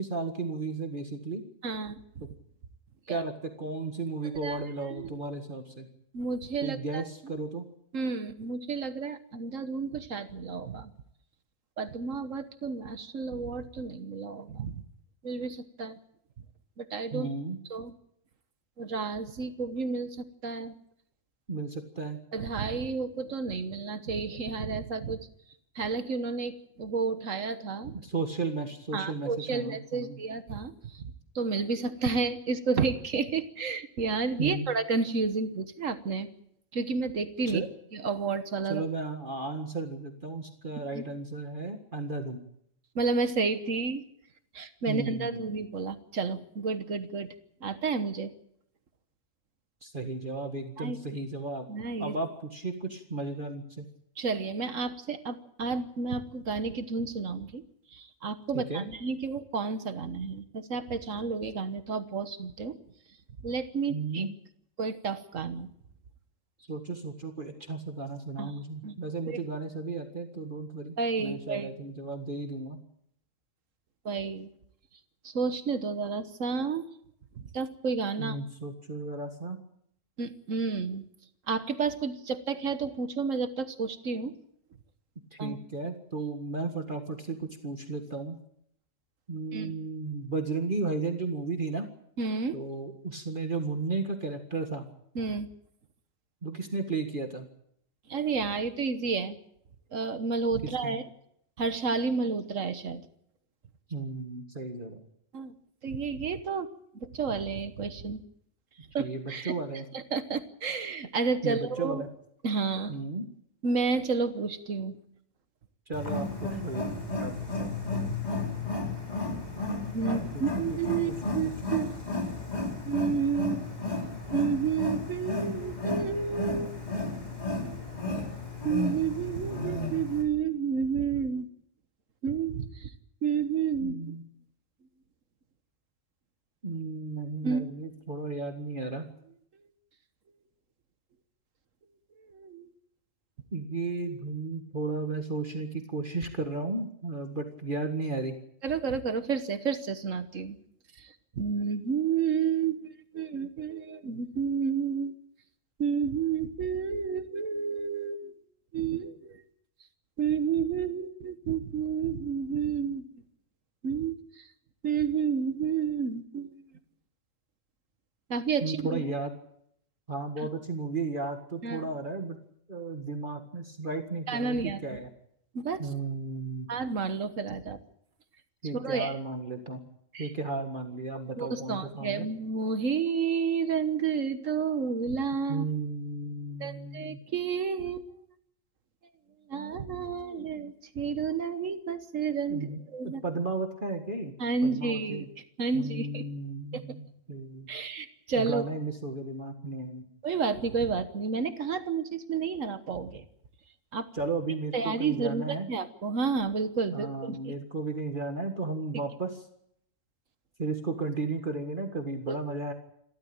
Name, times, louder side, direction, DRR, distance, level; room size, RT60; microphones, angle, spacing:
voice 1, 0.0-1.4 3.1-5.9 6.6-7.7 17.1-17.6 21.5-22.2 28.0-30.2 34.4-34.7 37.5-37.7 38.7-42.4 44.9-45.4 49.8-51.7 52.0-53.9 58.5-58.9 63.9-64.3 66.7-72.8 78.2-79.6 85.3-88.4 89.3-91.9 92.5-94.9 96.4-97.5 100.6-101.0 103.9-105.0 109.0-109.9 111.4-112.1 112.9-113.3 115.9-116.9 117.2-117.3 117.6-117.7 120.0-120.4 120.7-121.7 133.8-134.3 136.6-139.1 143.5-148.4 168.6-169.3 170.1-172.4 172.7-175.1 175.8-176.7 178.6-179.8 180.2-182.3 185.5-187.2 192.5-192.8 193.0-194.3 194.6-195.3 195.7-197.7 198.4-200.0 204.1-205.7 206.9-209.4 210.6-212.7, right 3 dB, 40° right, 5 dB, 2.0 m, -34 dB
voice 2, 1.6-2.3 3.1-3.2 4.4-4.6 4.9-5.1 6.1-7.0 7.9-10.9 11.8-14.8 15.2-16.0 16.8-17.3 17.7-17.9 18.8-20.7 22.3-25.3 25.7-28.0 28.9-36.3 36.7-37.6 37.9-38.8 40.9-41.0 42.9-44.0 44.5-47.3 47.6-48.3 50.8-51.0 51.7-52.1 54.2-57.6 57.9-62.7 63.4-64.3 64.8-65.7 68.4-68.5 68.8-68.9 69.3-69.4 71.0-71.7 74.0-74.5 75.2-76.9 77.4-78.4 80.2-81.0 81.5-84.3 85.4-85.6 89.5-89.7 92.2-92.5 95.1-95.5 98.1-99.4 99.9-101.1 101.6-103.1 105.3-105.5 105.8-106.7 106.9-108.2 108.9-109.5 109.9-112.0 112.4-113.0 113.6-115.0 119.9-122.0 122.8-123.6 124.3-126.7 128.6-131.5 132.2-132.9 133.2-134.2 137.4-137.7 142.2-142.7 148.6-150.6 151.0-155.1 155.8-158.3 158.7-159.4 160.2-163.0 163.8-164.5 164.8-166.6 168.3-169.0 170.4-170.5 171.6-171.9 174.3-174.8 175.5-175.9 176.7-177.8 178.7-179.1 180.1-180.3 181.4-185.7 186.6-188.1 189.5-193.2 194.4-195.3 195.6-196.2 196.7-196.8 197.7-198.7 200.2-203.2 203.9-204.1 204.7-207.5 212.3-212.4, right 5 dB, 75° right, 11 dB, 1.6 m, -31 dB
Wild animals, 115.9-130.2, left 2 dB, 30° left, 4.1 m, -33 dB
28.5 x 13.0 x 8.9 m, 0.72 s
omnidirectional pair, 1.4 m